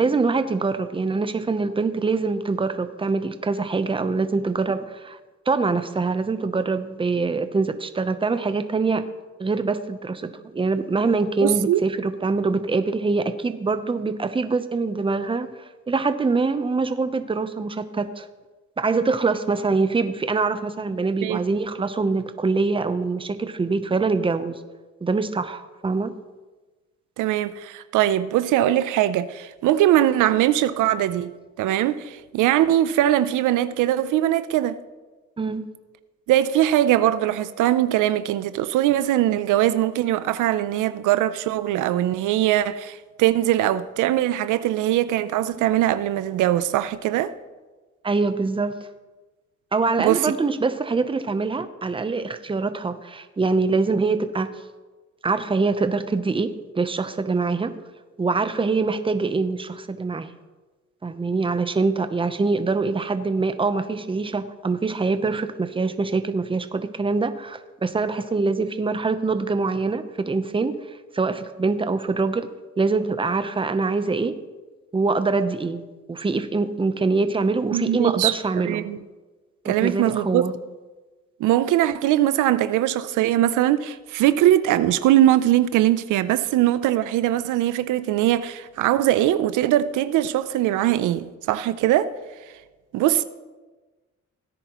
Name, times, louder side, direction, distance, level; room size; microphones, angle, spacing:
voice 1, 0.0-5.2 5.5-9.1 9.4-18.3 18.8-24.6 25.0-26.1 35.4-35.7 48.0-48.8 49.7-54.5 55.2-57.7 58.2-60.3 61.0-72.5 72.8-74.4 74.9-75.8 76.1-78.9 79.6-80.5, right 4 dB, 15° right, 0.7 m, -24 dB
voice 2, 11.4-11.8 21.2-21.4 27.2-31.3 31.6-34.7 36.3-47.3 50.0-50.3 77.7-78.3 78.6-79.0 79.6-80.4 81.4-92.1 92.9-93.2, right 13 dB, 85° right, 0.5 m, -21 dB
17.0 x 10.0 x 3.0 m
cardioid pair, 90°, 30 cm